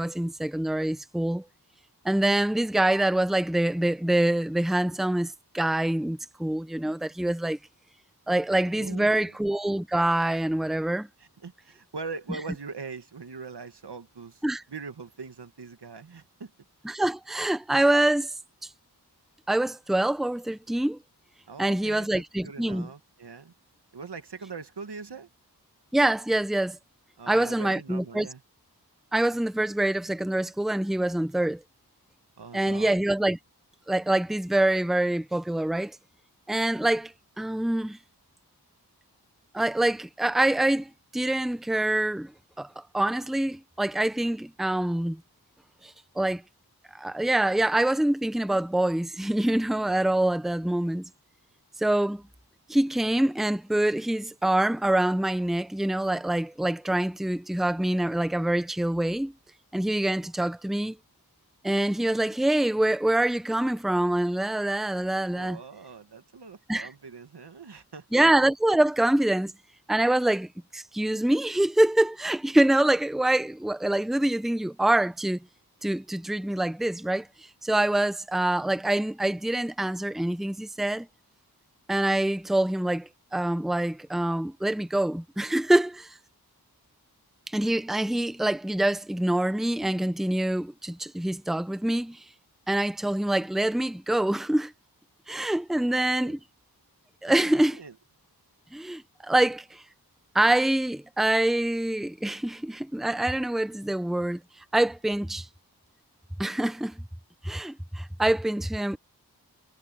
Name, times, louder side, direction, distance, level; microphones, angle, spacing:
voice 1, 0.0-1.5 2.0-7.6 8.3-11.1 14.4-14.6 16.8-18.3 19.5-21.0 21.6-22.9 25.9-26.8 27.3-28.3 29.1-31.6 32.5-33.4 33.9-36.0 36.5-38.0 39.5-42.3 42.6-45.2 45.8-46.4 46.9-51.1 51.8-52.2 52.7-59.3 59.7-60.9 61.6-65.6 66.7-66.9 68.1-69.5 69.9-75.4 75.8-77.3 77.6-81.1 81.9-86.1 87.5-92.2 92.7-94.7 95.3-96.4 97.2-97.8 98.7-99.8 100.3-104.4 104.7-105.5 106.4-107.0 107.4-109.0, right 1 dB, ahead, 0.8 m, -25 dB
voice 2, 8.6-9.4 11.2-16.5 21.5-23.5 23.9-25.3 27.2-28.4 32.4-33.0 65.3-68.3 95.7-96.4 97.3-97.9, right 4 dB, 85° right, 2.0 m, -42 dB
wide cardioid pair, 75°, 39 cm